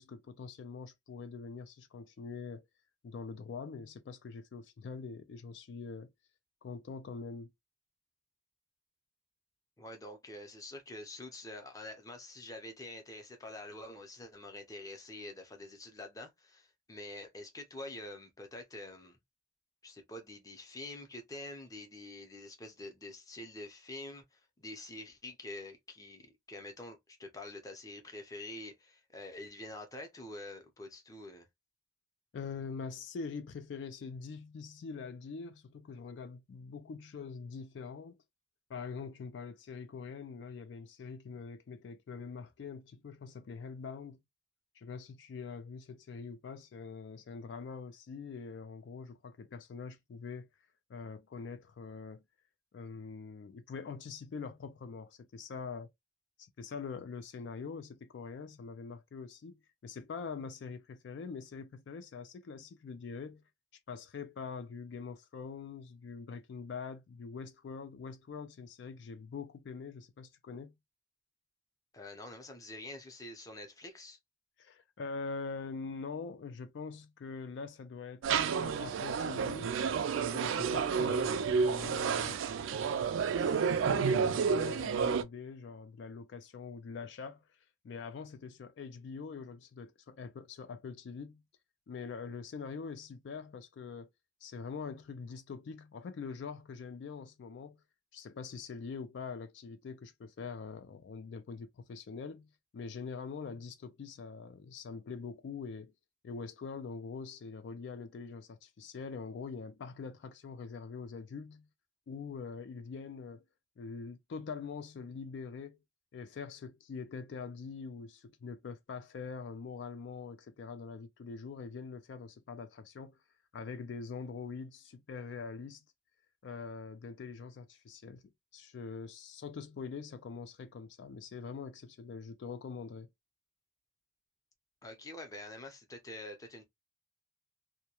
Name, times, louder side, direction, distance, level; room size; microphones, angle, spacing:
voice 1, 0.0-2.6 3.0-6.1 6.6-7.5 32.3-38.2 38.7-44.2 44.8-50.5 50.9-52.2 52.7-55.9 56.4-63.4 63.9-70.7 74.6-79.7 80.3-82.4 83.4-87.6 87.8-91.4 91.9-94.1 94.4-97.8 98.1-105.9 106.2-111.7 112.1-113.4 113.8-115.8 116.1-123.2 123.5-125.8 126.4-128.2 128.5-133.1, left 5 dB, 65° left, 0.3 m, -44 dB
voice 2, 9.8-19.2 19.8-24.2 24.6-31.5 71.9-74.2 134.8-136.6, left 2 dB, 20° left, 0.6 m, -46 dB
sound 1, 78.2-85.2, right 6 dB, 85° right, 0.3 m, -30 dB
2.3 x 2.1 x 2.8 m
head